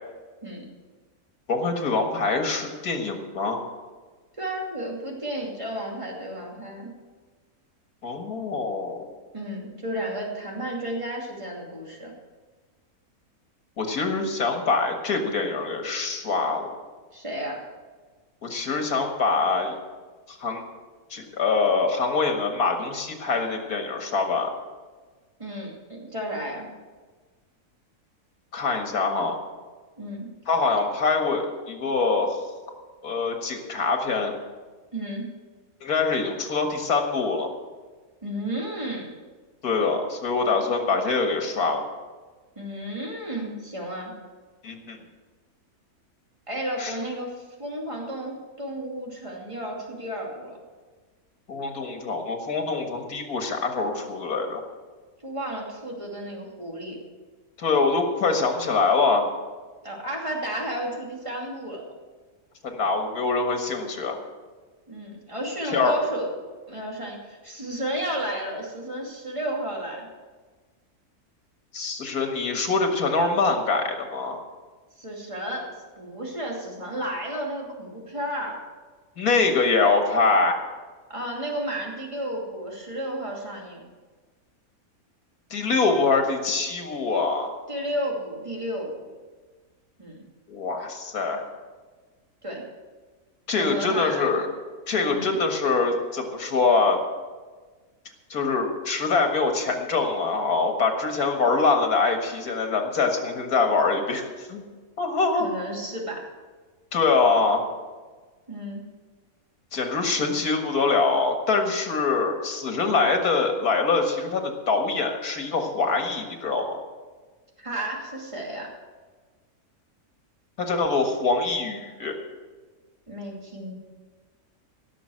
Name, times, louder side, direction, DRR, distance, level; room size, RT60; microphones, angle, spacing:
voice 1, 1.5-3.6 8.0-9.0 13.8-16.7 18.4-19.8 20.3-20.6 21.1-24.5 28.5-29.4 30.5-32.4 33.0-34.3 35.8-37.5 39.6-41.8 44.6-45.0 46.8-47.0 51.5-54.6 57.6-59.3 62.6-64.2 65.7-65.9 71.7-74.4 79.2-80.6 85.5-87.6 90.5-91.4 93.5-94.5 94.9-97.0 98.3-104.6 105.0-105.5 106.9-107.6 109.7-116.8 120.6-122.1, left 4 dB, 90° left, 4 dB, 2.2 m, -24 dB
voice 2, 4.4-6.9 9.3-12.1 17.1-17.6 25.4-26.7 30.0-30.3 34.9-35.3 38.2-39.1 42.6-44.1 46.5-50.6 55.2-57.0 59.8-61.9 64.9-66.3 66.7-70.1 75.0-78.6 81.1-83.8 87.7-89.1 90.0-90.2 92.4-92.6 93.6-94.3 95.1-95.4 105.4-106.3 108.5-108.8 117.6-118.7 123.1-123.7, right 1 dB, 20° right, -2 dB, 2.7 m, -32 dB
17.0 x 6.7 x 7.8 m, 1.4 s
omnidirectional pair, 1.6 m